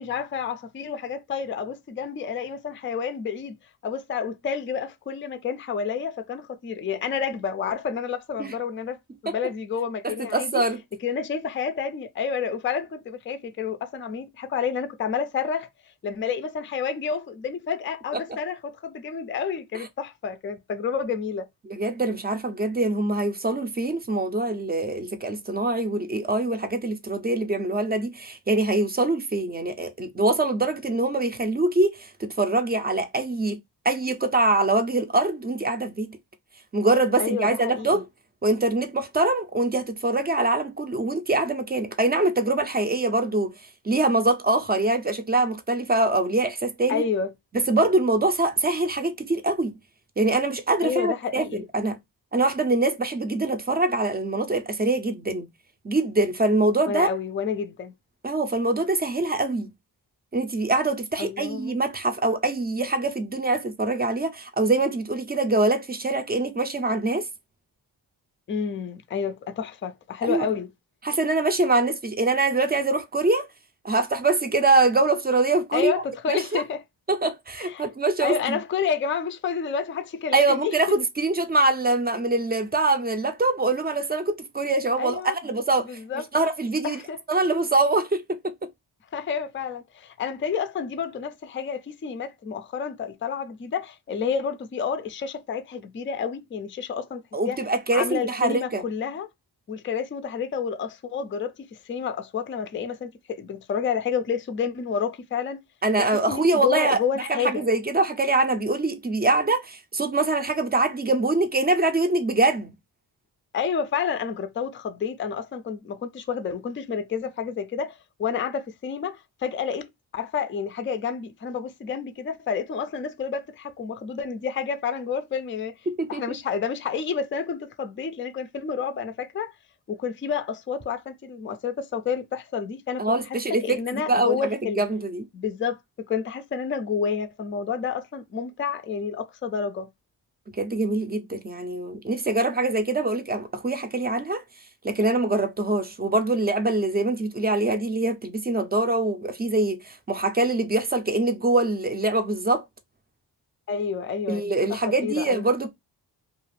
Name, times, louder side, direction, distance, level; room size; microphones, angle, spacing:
voice 1, 0.0-3.5 3.8-9.0 9.2-10.6 11.0-15.7 16.0-21.5 37.2-38.0 46.9-47.3 50.8-51.6 56.9-57.9 61.2-61.7 68.5-70.7 75.7-76.8 77.6-77.9 78.2-80.7 85.0-85.4 85.9-86.3 86.8-87.2 89.1-97.6 97.9-99.3 99.7-105.6 106.1-107.6 113.5-125.7 126.1-129.5 129.9-133.4 133.6-134.8 135.3-135.8 136.1-139.9 153.7-155.4, left 6 dB, 30° left, 0.4 m, -29 dB
voice 2, 10.0-10.8 21.7-33.6 33.8-36.2 36.7-38.0 38.4-43.5 43.8-47.0 47.7-49.7 50.2-51.5 51.7-52.0 52.3-55.5 55.8-57.1 58.2-59.7 60.3-67.3 70.2-70.5 71.0-73.5 73.8-76.0 76.3-76.6 77.1-78.6 80.3-86.0 86.3-87.0 87.3-88.7 97.3-98.8 105.8-107.0 107.3-112.7 125.9-126.2 133.0-135.3 140.6-144.4 144.8-152.6 154.3-155.7, right 2 dB, 20° right, 0.5 m, -24 dB
2.4 x 2.4 x 3.2 m
cardioid pair, 70°, 43 cm